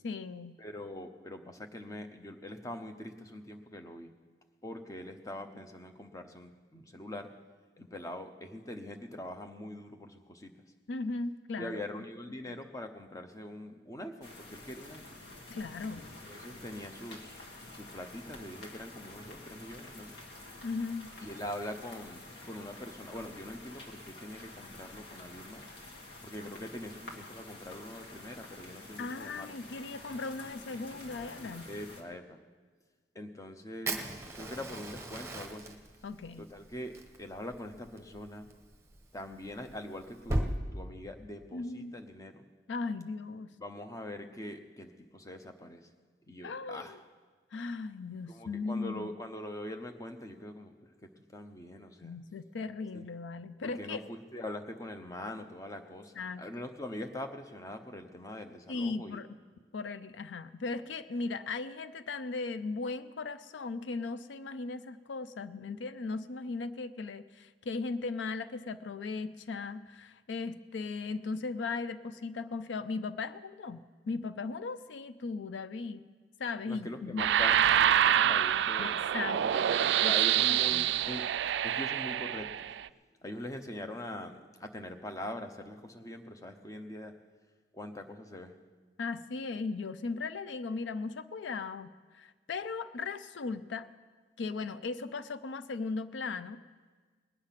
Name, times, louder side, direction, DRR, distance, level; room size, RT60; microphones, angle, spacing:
voice 1, 0.0-0.6 10.9-11.7 12.5-12.6 15.5-16.0 20.6-21.1 29.0-31.7 36.0-36.4 41.5-41.9 42.7-43.5 46.4-47.0 47.5-49.1 52.0-54.0 56.2-56.5 58.7-59.3 59.7-76.0 76.4-77.3 78.8-79.4 80.0-80.1 80.5-80.8 89.0-93.9 94.4-96.6, left 4 dB, 80° left, 13 dB, 0.5 m, -37 dB
voice 2, 0.6-4.1 4.6-7.3 7.8-10.5 11.6-15.2 16.3-20.2 21.2-25.6 26.2-29.5 31.6-32.4 33.1-35.8 36.4-36.9 37.2-38.5 39.1-42.5 43.6-45.9 46.3-47.0 48.3-52.2 52.9-53.0 53.6-59.2 76.7-79.0 79.3-81.2 81.6-82.5 83.2-87.1 87.7-88.5, left 1 dB, 20° left, 5 dB, 0.9 m, -43 dB
sound 1, 14.2-32.0, left 2 dB, 65° left, 2.0 m, -49 dB
Fire, 33.9-40.5, right 1 dB, 15° right, 1.1 m, -39 dB
sound 2, 77.2-82.9, right 10 dB, 70° right, 0.3 m, -26 dB
20.0 x 8.8 x 5.8 m, 1.5 s
head